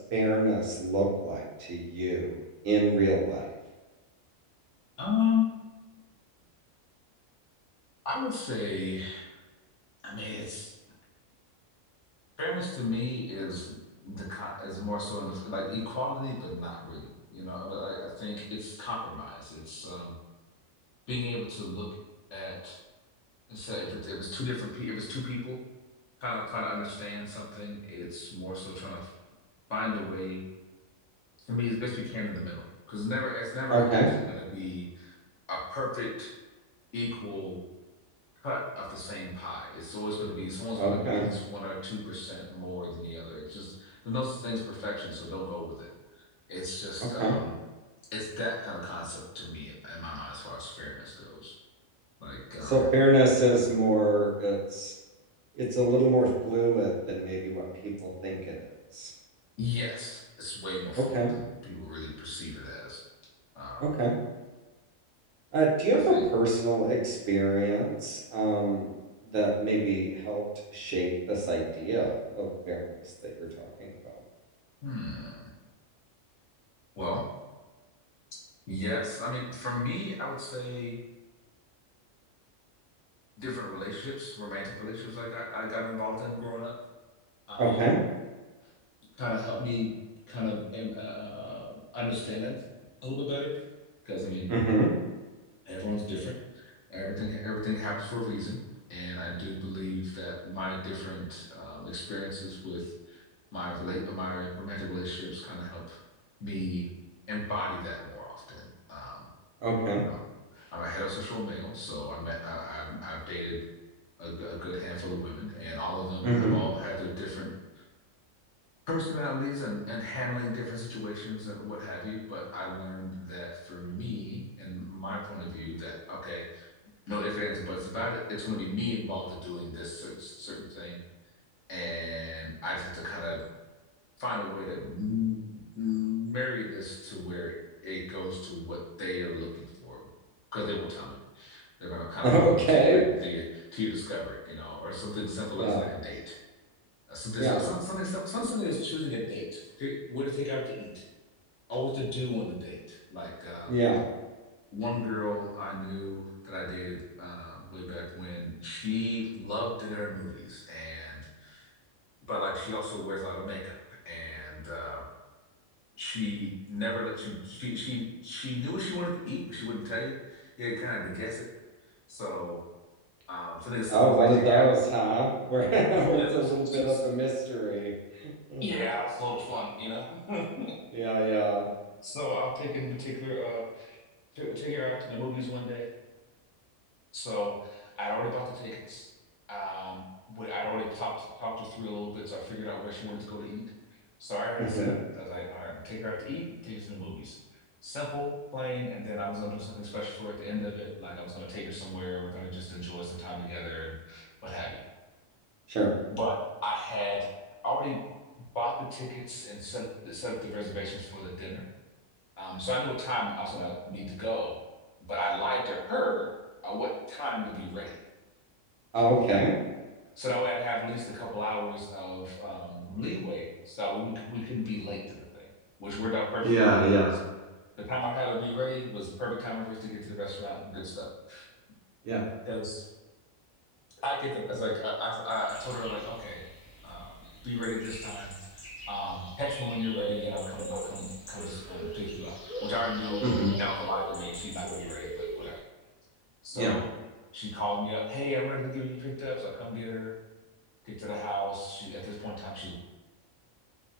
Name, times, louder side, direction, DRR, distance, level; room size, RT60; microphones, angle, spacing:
voice 1, 0.1-3.5 33.7-34.1 40.8-41.2 47.2-47.4 52.7-54.9 55.5-57.7 58.0-59.1 60.9-61.3 63.8-64.1 65.5-68.9 69.2-70.4 70.7-72.8 73.2-74.2 87.6-88.0 94.5-94.9 109.6-110.0 116.2-116.6 142.2-143.0 145.6-145.9 147.4-147.6 153.7-154.0 173.9-178.6 180.9-181.7 194.6-194.9 205.7-205.9 218.9-219.5 226.4-227.2 232.0-232.2 243.2-243.5 246.5-246.7, right 2 dB, 80° right, -3 dB, 1.1 m, -25 dB
voice 2, 5.0-5.4 8.0-9.3 10.0-10.7 12.4-13.7 14.0-20.1 21.1-21.9 22.3-22.8 23.5-25.6 26.2-29.1 29.7-30.4 31.4-35.2 35.5-36.3 36.9-37.6 38.4-45.9 46.5-47.5 48.1-51.6 52.2-52.9 59.6-63.0 63.5-63.9 66.1-66.2 74.8-75.5 77.0-77.2 78.7-81.0 83.4-86.7 87.5-87.8 89.2-89.9 90.3-92.6 93.0-93.6 94.0-94.5 95.7-98.6 98.9-103.2 103.5-106.0 106.4-106.9 107.3-109.2 110.0-110.2 110.5-113.6 114.2-117.5 118.9-126.7 127.1-131.0 131.7-133.4 134.2-137.5 137.8-140.1 140.5-146.4 147.1-151.0 151.7-153.7 154.7-161.7 162.3-165.0 166.0-171.5 172.1-172.6 173.3-174.6 176.0-177.0 178.6-180.7 182.0-184.0 184.3-185.9 187.1-189.1 189.5-190.0 190.3-193.6 194.2-197.4 197.8-204.8 206.1-207.3 207.6-208.0 208.5-211.6 212.4-214.6 215.1-216.3 216.6-218.0 219.3-219.4 220.2-225.5 225.8-227.2 227.8-231.5 232.4-232.9 234.0-236.4 236.8-237.2 237.4-238.3 238.9-243.2 243.6-245.6 246.4-246.9 247.3-250.1 250.8-252.7, left 2 dB, 65° left, -4 dB, 1.1 m, -35 dB
sound 1, 235.3-245.6, right 1 dB, 40° left, 0.5 m, -40 dB
3.2 x 2.1 x 2.5 m, 1.2 s
omnidirectional pair, 1.4 m